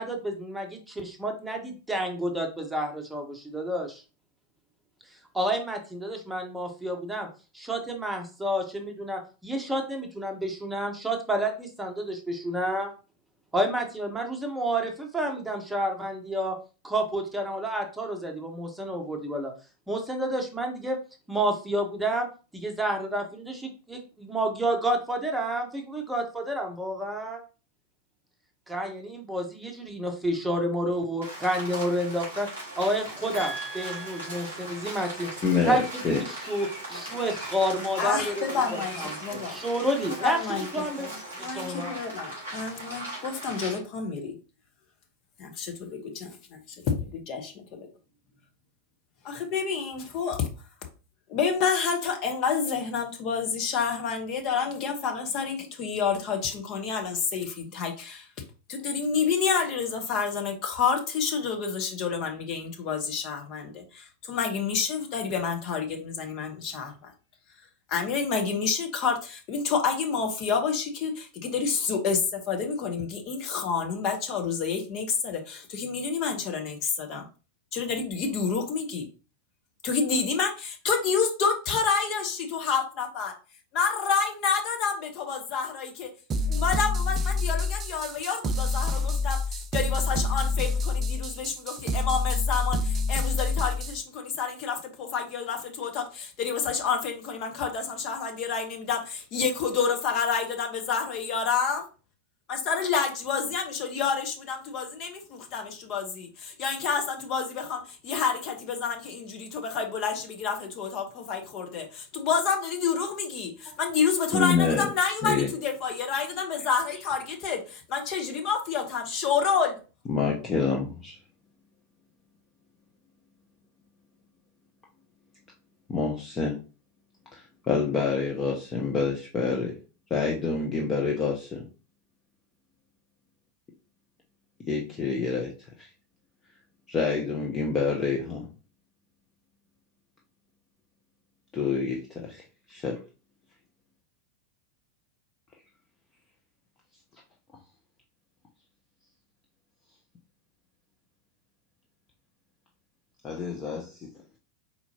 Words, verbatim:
نداد به مگه چشمات ندید دنگو داد به زهرا چاوشی داداش؟ آقای متین داداش من مافیا بودم شات مهسا چه میدونم یه شات نمیتونم بشونم، شات بلد نیستم داداش بشونم. آقای متین من روز معارفه فهمیدم شهروندی ها کاپوت کردم، حالا عطار رو زدی با محسن رو آوردی بالا. محسن داداش من دیگه مافیا بودم دیگه، زهرا رفیعی داشت یک ماگیا گادفادرم، فکر می‌کنی گادفادرم واقعا؟ قن یعنی این بازی یه جوری اینا فشار ما رو آورد، قند ما رو انداختن. آقای خودم بهنود محسنیزی متین تکلیف شو شو خار مادر شورولی نقشی تو هم گفتم جلو پام میری. نقشه تو بگو چند نقشه تو بگو جشم تو بگو. آخه ببین تو ببین من حتی انقدر ذهنم تو بازی شهروندیه دارم میگم فقط سر اینکه تو یار تاچ میکنی الان سیفی تک تو داری میبینی علیرضا فرزانه کارتشو جو گذاشته جلو من میگه این تو بازی شهرونده. تو مگه میشه داری به من تارگت میزنی من شهروند؟ امیر مگه میشه کارت ببین تو اگه مافیا باشی که دیگه داری سوء استفاده میکنی میگی این خانوم بچه ها روزه یک نکس داده. تو که میدونی من چرا نکس دادم، چرا داری دیگه دروغ میگی؟ تو که دیدی من تو دیروز دو تا رای داشتی تو هفت نفر، من رای ندادم به تو با زهرایی که اومدم اومد من دیالوگم یار به یار بود با زهرا، گفتم داری واسش آنفیر میکنی، دیروز بهش میگفتی امام زمان امروز داری تارگتش میکنی سر اینکه رفته پفک یا رفته تو اتاق داری واسش آنفیر میکنی. من کار دستم شهروندی رای نمیدم، یک و دو رو فقط رای دادم به زهرای یارم. من سر لجبازی هم میشد یارش بودم تو بازی نمیفروختمش تو بازی، یا اینکه اصلا تو بازی بخوام یه حرکتی بزنم که اینجوری تو بخوای بلندش بگی رفته تو اتاق پفک خورده. تو بازم داری دروغ میگی. من دیروز به تو رای ندادم نیومدی تو دفاعیه، رای دادم به زهرای تارگتت. من چجوری مافیاتم شورول؟ ماکرم محسن بعد برای قاسم بعدش برای رای دو میگیم برای قاسم یکی رو یه رای تخییر، رای دو میگیم برای ریحان دو یک تخییر. شب علیرضا هستی؟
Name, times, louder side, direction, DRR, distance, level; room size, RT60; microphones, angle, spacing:
voice 1, 0.0-4.0 5.3-7.3 7.5-12.9 13.5-16.5 16.8-19.5 19.9-21.0 21.3-22.3 22.5-27.4 28.7-32.5 32.8-35.3 35.6-38.4 38.7-40.4 40.7-41.1 41.4-41.9, right 1 dB, 5° right, 3 dB, 1.0 m, -30 dB
Rain, 31.2-43.8, right 1 dB, 85° left, 2.6 m, -39 dB
voice 2, 33.3-34.7 35.4-36.2 114.3-114.9 115.2-115.5 120.1-121.2 125.9-126.6 127.3-129.8 130.1-131.6 134.7-135.5 135.8-135.9 136.9-138.4 141.5-142.4 142.8-142.9 153.2-153.8, left 5 dB, 25° left, -1 dB, 0.8 m, -27 dB
voice 3, 38.0-39.6 40.2-44.4 45.4-47.9 49.2-50.5 51.3-58.3 58.7-67.1 67.9-77.3 77.7-79.1 79.8-83.3 83.7-86.1 86.5-89.4 89.7-101.9 102.5-119.8, left 6 dB, 40° left, 3 dB, 1.1 m, -29 dB
sound 1, 86.3-94.0, left 3 dB, 25° right, 0.4 m, -27 dB
4.4 x 4.2 x 2.8 m, 0.34 s
figure-of-eight pair, 90°, 0 cm